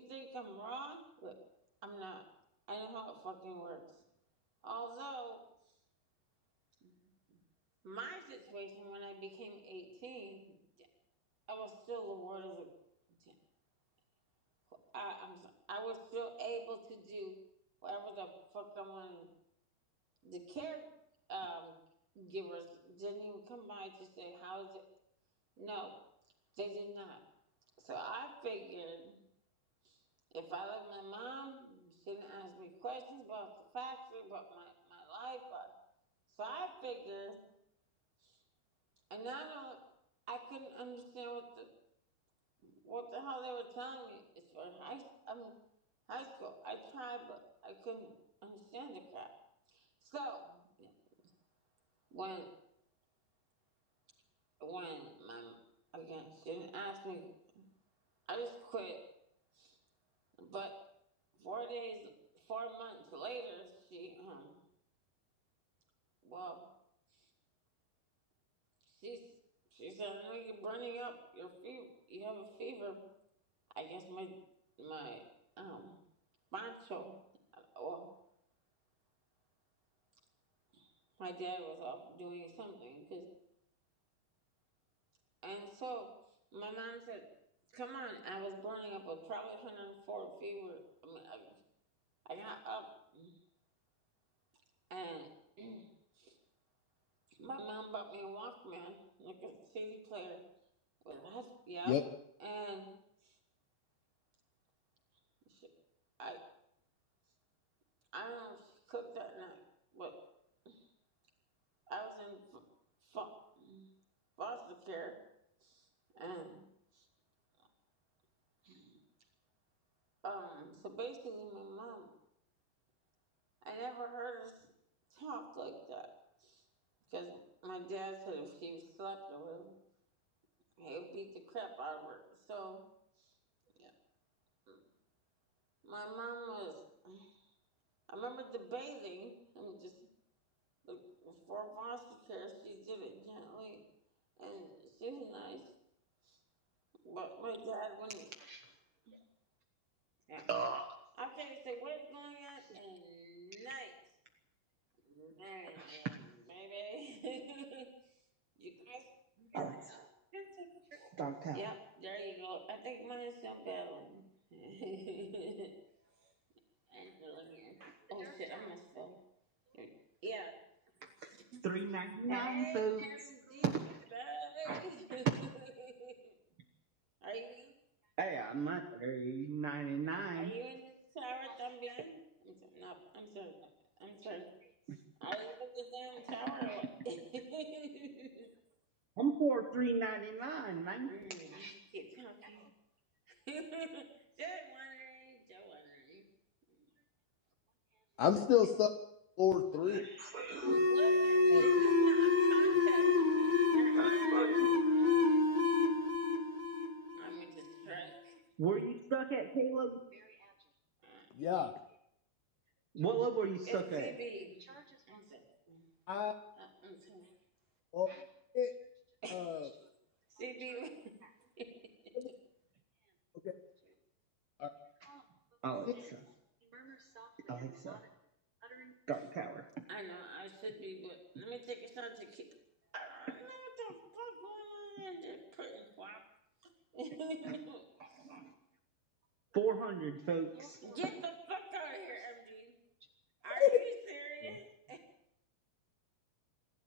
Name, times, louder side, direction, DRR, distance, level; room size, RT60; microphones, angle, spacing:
voice 1, 0.0-1.4 1.8-2.2 2.7-4.0 4.6-5.4 6.8-7.4 7.8-10.9 11.5-12.7 13.2-13.3 14.9-17.4 17.8-19.3 20.2-20.9 21.3-21.7 22.2-24.8 25.6-25.9 26.5-27.2 27.8-29.2 29.9-30.0 30.3-35.7 36.4-37.4 38.2-38.4 39.1-39.8 40.3-41.7 42.6-45.5 46.1-48.1 48.4-49.3 49.7-50.9 52.1-52.5 54.6-55.6 55.9-57.3 57.5-57.6 58.3-59.0 59.6-59.8 60.4-60.8 61.4-64.6 66.2-66.7 68.9-69.2 69.7-73.0 73.8-74.3 74.8-75.2 75.6-76.0 76.5-77.2 77.5-78.1 80.7-80.9 81.2-83.3 85.4-86.1 86.5-87.3 87.7-91.6 92.3-93.3 94.9-95.3 95.6-95.9 96.2-96.4 97.4-100.4 101.1-102.0 102.4-102.9 103.2-103.4 105.5-105.7 106.2-106.4 108.1-109.6 109.9-110.1 110.7-110.9 111.9-112.6 113.0-113.3 113.6-113.9 114.4-115.2 115.6-115.9 116.1-116.7 116.9-117.1 118.6-119.0 120.2-122.1 123.7-124.7 125.1-126.1 126.4-126.6 127.1-129.8 130.8-132.8 133.2-133.3 133.8-133.9 134.7-134.8 135.8-137.4 138.1-140.0 140.8-143.8 144.4-145.6 146.3-146.4 147.0-148.3 149.1-149.2 150.3-150.5 151.2-153.9 155.1-156.2 156.5-157.9 158.6-159.1 159.4-159.5 160.3-161.1 161.5-164.2 164.5-165.7 166.9-167.8 168.1-169.2 169.7-169.9 170.2-170.6 171.3-171.6 172.3-173.7 174.1-176.4 177.2-177.7 180.1-183.7 184.0-184.5 185.2-188.5 191.1-192.7 193.3-194.1 194.4-196.3 200.9-203.1 203.7-206.0 207.1-208.4 211.0-211.3 213.7-214.8 215.1-215.9 216.6-217.3 219.2-219.7 220.3-221.1 221.6-221.9 223.9-224.0 229.9-232.5 232.9-236.2 236.6-238.3 240.8-242.8 243.4-245.0, right 3 dB, 40° right, 3 dB, 3.7 m, -46 dB
voice 2, 148.4-148.7 150.5-150.9 152.7-152.8 155.7-156.2 159.5-160.1 161.0-161.6 167.8-168.3 171.0-171.3 171.6-173.0 173.5-174.0 174.6-174.8 175.2-175.3 178.2-180.5 184.9-185.0 186.6-186.8 189.2-191.1 191.5-191.8 192.4-192.7 199.8-200.9 201.6-201.9 203.9-204.8 208.6-210.5 211.6-211.7 212.9-214.1 214.7-214.8 215.1-215.2 218.1-218.2 225.0-225.2 225.6-226.2 226.7-228.1 228.6-229.7 237.4-237.6 238.0-238.5 239.5-241.1, right 5 dB, 80° right, 6 dB, 1.2 m, -38 dB
voice 3, 198.2-198.9 199.4-200.0 201.5-201.6 211.4-211.7 216.1-216.3 217.9-218.1 218.5-218.7 219.3-219.7 222.1-222.3 224.6-224.7 243.6-243.7, left 10 dB, 70° left, 10 dB, 2.2 m, -30 dB
sound 1, 200.6-207.8, left 3 dB, 30° left, 0.8 m, -29 dB
27.0 x 12.0 x 9.0 m, 0.74 s
omnidirectional pair, 4.9 m